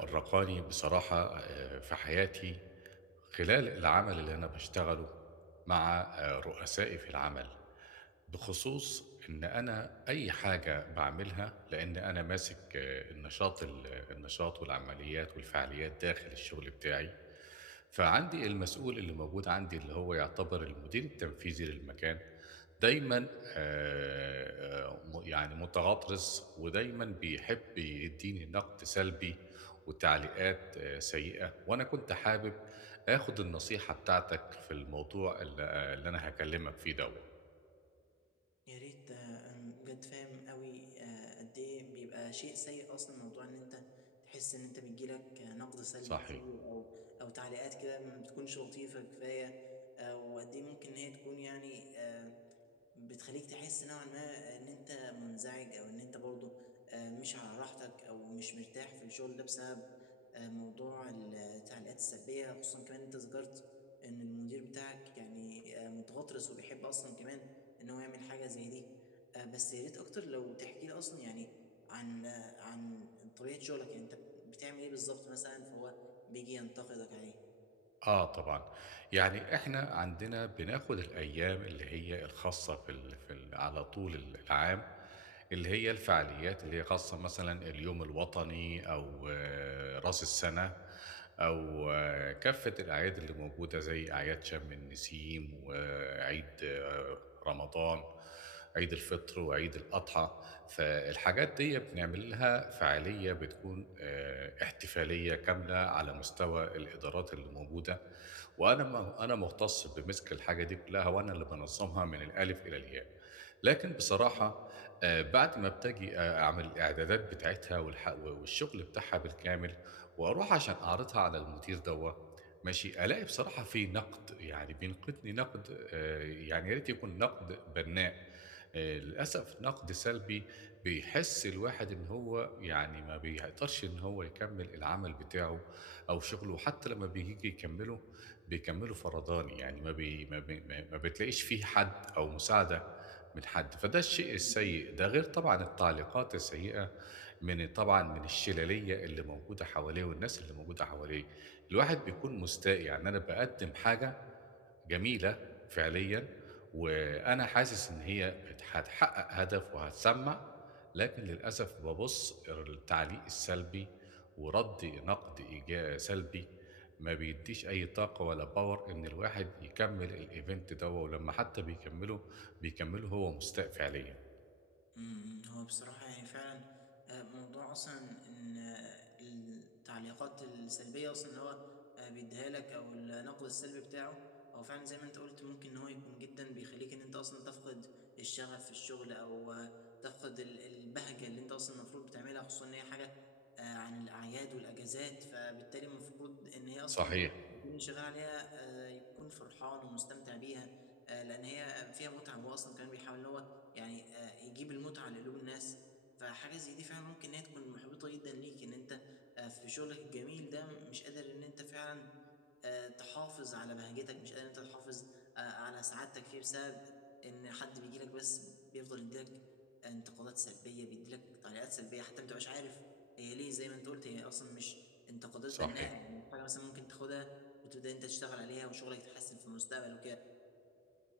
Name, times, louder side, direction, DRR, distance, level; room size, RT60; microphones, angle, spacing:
voice 1, 0.0-2.6 3.3-5.1 5.7-7.5 7.8-8.1 8.3-37.2 46.1-46.4 78.0-122.1 122.6-124.9 125.2-154.1 154.9-155.4 155.7-160.4 160.9-166.4 166.7-174.1 197.0-197.3 225.5-225.9, right 5 dB, 45° right, 15 dB, 0.5 m, -37 dB
voice 2, 38.7-43.8 44.3-46.9 47.2-49.5 50.0-52.3 52.9-56.5 56.9-59.8 60.3-63.5 64.0-67.4 67.8-68.8 69.3-71.5 71.9-75.9 76.3-77.3 114.3-114.5 144.3-144.7 174.9-176.6 177.1-181.6 182.0-184.2 184.5-187.9 188.2-189.7 190.0-193.1 193.6-197.1 197.6-200.7 201.1-203.4 203.7-205.7 206.2-212.1 212.6-215.0 215.3-216.8 217.2-219.3 219.8-222.8 223.2-224.7 225.1-227.3 227.7-230.2, left 3 dB, 70° left, 6 dB, 1.5 m, -47 dB
28.5 x 24.0 x 3.8 m, 2.7 s
head